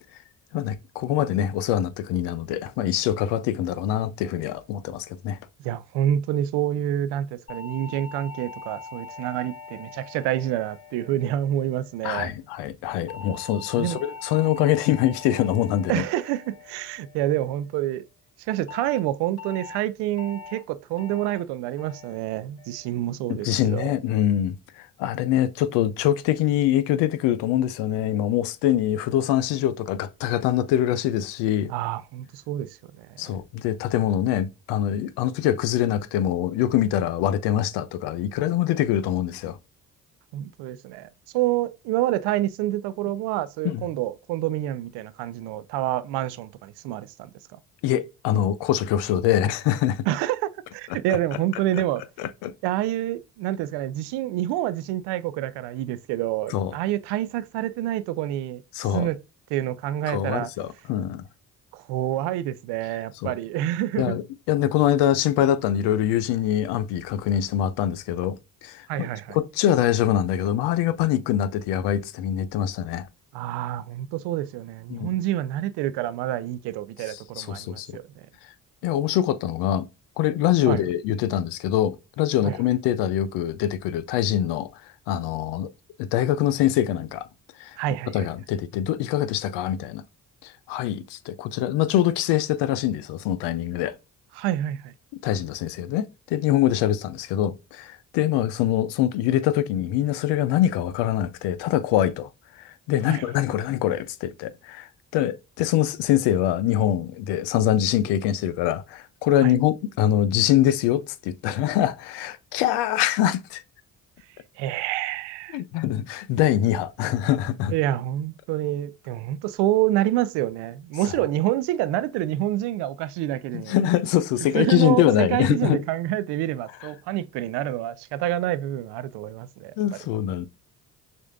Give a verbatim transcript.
まあね、ここまでね、お世話になった国なので、まあ、一生関わっていくんだろうなっていうふうには思ってますけどね。いや、本当にそういう、なんていうんですかね、人間関係とか、そういうつながりってめちゃくちゃ大事だなっていうふうには思いますね。はい、はい、はい。もうそ、それ、でも、それ、それのおかげで今生きてるようなもんなんでね。いや、でも本当に、しかしタイも本当に最近結構とんでもないことになりましたね。地震もそうですけど。地震ね、うん。あれね、ちょっと長期的に影響出てくると思うんですよね。今もうすでに不動産市場とかガッタガタになってるらしいですし、ああ、本当そうですよね。そう。で、建物ね、あの、あの時は崩れなくても、よく見たら割れてましたとか、いくらでも出てくると思うんですよ。本当ですね。その今までタイに住んでた頃は、そういう今うん。度コンドミニアムみたいな感じのタワーマンションとかに住まれてたんですか？いえ、あの、高所恐怖症で、いやでも本当にでも、いやああいう、なんていうんですかね、地震、日本は地震大国だからいいですけど、ああそう、いう対策されてないとこに住むっそう、ていうのを考えたら怖いですよ。うん。怖いですね、やっぱそり。う。いや、いやね、この間心配だったんで、いろいろ友人に安否確認してもらったんですけど、はいこっち、はいはい。こっちは大丈夫なんだけど、周りがパニックになっててやばいっつってみんな言ってましたね。ああ、本当そうですよね。日うん。本人は慣れてるからまだいいけど、みたいなところもありまそうそうそう。すよね。いや、面白かったのが、これラジオはい。で言ってたんですけど、ラジオのコメはいはい。ンテーターでよく出てくるタイ人の、あの、大学の先生かなんか、はいはい方はいはい。が出ていて、ど、いかがでしたかみたいな。はい、つって、こちら、まあ、ちょうど帰省してたらしいんですよ、そのタイミングで。はいはいはい。タイ人の先生でね。で、日本語で喋ってたんですけど、で、まあ、その、その揺れた時にみんなそれが何かわからなくて、ただ怖いと。で、何これ、はいはい。何これ、何これ、つって言って。で、で、その先生は日本で散々地震経験してるから、これははい。日本、あの、地震ですよ、つって言ったら、キャーっへえ。て、だいに波。いや、本当に、でも本当そうなりますよね。むしろそ日本人が慣れてる日本人がおかしいだけで、う。そうそう、世界基普通準ではない。の世界基準で考えてみれば、そうパニックになるのは仕方がない部分があると思いますね、やっぱり。そうなん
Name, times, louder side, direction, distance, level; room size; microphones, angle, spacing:
voice 1, 0.5-5.4 12.0-16.0 23.3-31.7 33.2-39.6 43.6-43.8 47.8-50.0 51.3-51.4 52.2-52.5 56.5-56.7 58.7-59.1 60.1-61.2 63.2-63.3 64.0-73.1 74.9-75.1 77.1-78.0 78.8-79.9 80.2-84.7 85.1-85.7 86.0-87.3 87.6-87.8 88.1-90.0 90.4-94.0 95.2-102.3 102.6-113.6 115.5-117.7 123.5-125.8 129.8-130.5, left 11 dB, 85° left, 0.5 m, -24 dB
voice 2, 5.6-12.3 13.8-14.0 15.9-18.0 18.5-23.9 31.7-33.4 40.3-47.3 50.1-52.0 52.6-58.6 58.9-59.2 59.5-60.5 61.7-64.2 68.9-69.4 73.3-78.3 80.7-80.8 82.4-82.5 87.8-88.2 94.3-94.9 103.1-103.2 109.4-109.5 114.6-115.6 117.7-123.8 124.5-129.7, right 13 dB, 80° right, 0.5 m, -27 dB
sound 1, 7.5-11.9 13.1-17.5 18.7-19.0 19.4-19.8 20.2-20.6 21.0-21.4 21.8-22.2 22.6-23.0, left 4 dB, 40° left, 2.5 m, -42 dB
6.2 x 2.5 x 2.3 m
supercardioid pair, 55°, 40 cm